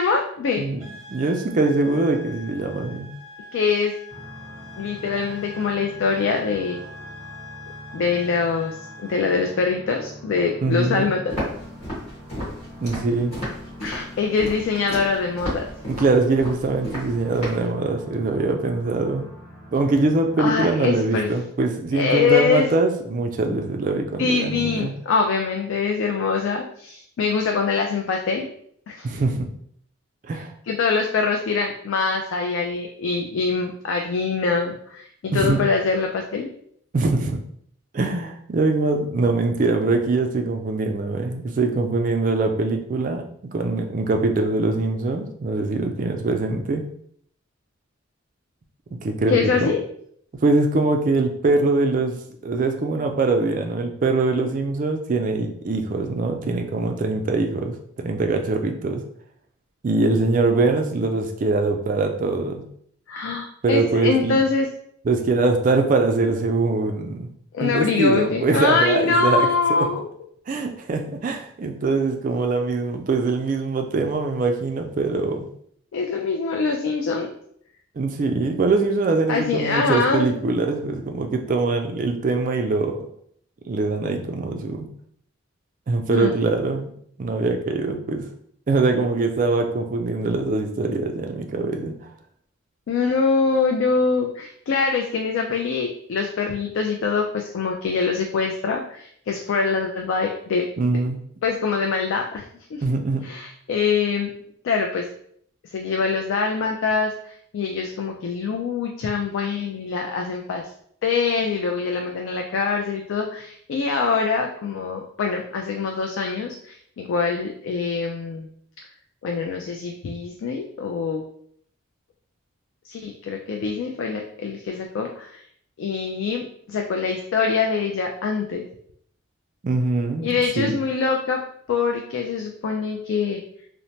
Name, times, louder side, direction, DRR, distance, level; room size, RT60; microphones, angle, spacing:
voice 1, 0.0-0.6 3.5-3.9 4.8-6.8 7.9-11.4 13.8-15.7 20.4-21.3 21.9-22.7 23.5-23.6 24.2-28.5 28.9-29.1 30.3-30.4 30.7-36.5 49.3-49.8 63.1-64.7 67.5-70.1 75.9-77.3 79.3-80.3 86.1-86.3 92.9-101.0 101.4-102.4 102.7-102.8 103.2-104.3 104.6-105.1 105.7-107.1 107.5-110.7 111.0-118.5 119.2-121.2 122.9-125.4 125.8-128.7 130.2-131.4 131.7-133.4, left 5 dB, 70° left, 2 dB, 0.3 m, -24 dB
voice 2, 0.6-3.1 10.6-11.1 12.8-13.3 15.9-19.2 19.7-24.9 29.0-29.5 30.2-30.5 35.3-35.6 36.9-37.4 37.9-46.9 48.9-49.8 50.3-59.0 59.8-62.7 63.6-64.4 65.1-67.3 67.6-69.5 69.8-69.9 70.5-75.5 78.0-83.0 83.6-84.9 85.9-88.3 88.7-92.0 100.8-101.2 102.8-103.3 129.6-130.8, right 3 dB, 40° right, 4 dB, 0.3 m, -23 dB
sound 1, 0.8-9.7, left 3 dB, 20° right, 0.7 m, -43 dB
sound 2, 4.1-20.6, right 1 dB, ahead, 1.1 m, -43 dB
Walk footsteps, 11.3-17.7, equal, 30° left, 1.2 m, -33 dB
3.1 x 2.0 x 2.7 m, 0.64 s
head